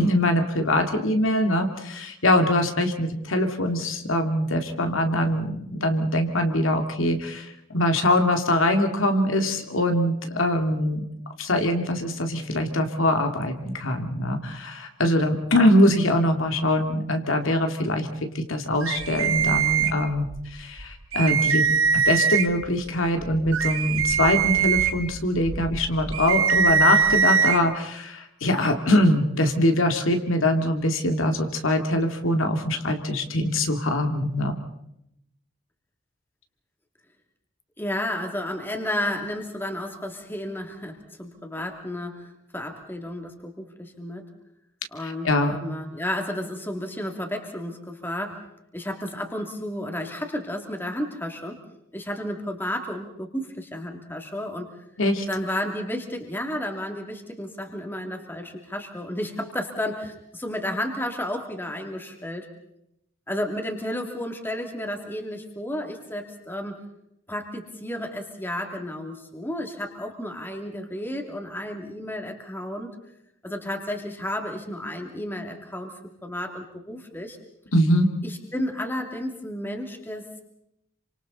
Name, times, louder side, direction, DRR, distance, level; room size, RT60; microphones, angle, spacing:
voice 1, 0.0-11.1 11.4-18.1 18.3-21.7 21.9-34.6 45.0-45.6 55.0-55.3 77.7-78.1, left 1 dB, 75° left, 5 dB, 2.3 m, -23 dB
sound 1, 18.8-20.4 20.8-20.9 21.1-22.7 23.2-27.6, right 7 dB, 85° right, 1.7 m, -22 dB
voice 2, 37.8-44.2 44.9-48.4 48.7-51.6 51.9-54.7 55.3-62.5 63.3-66.8 67.3-72.9 73.4-77.4 78.2-80.4, left 1 dB, 10° left, 3 dB, 2.7 m, -32 dB
28.5 x 25.5 x 4.2 m, 0.79 s
head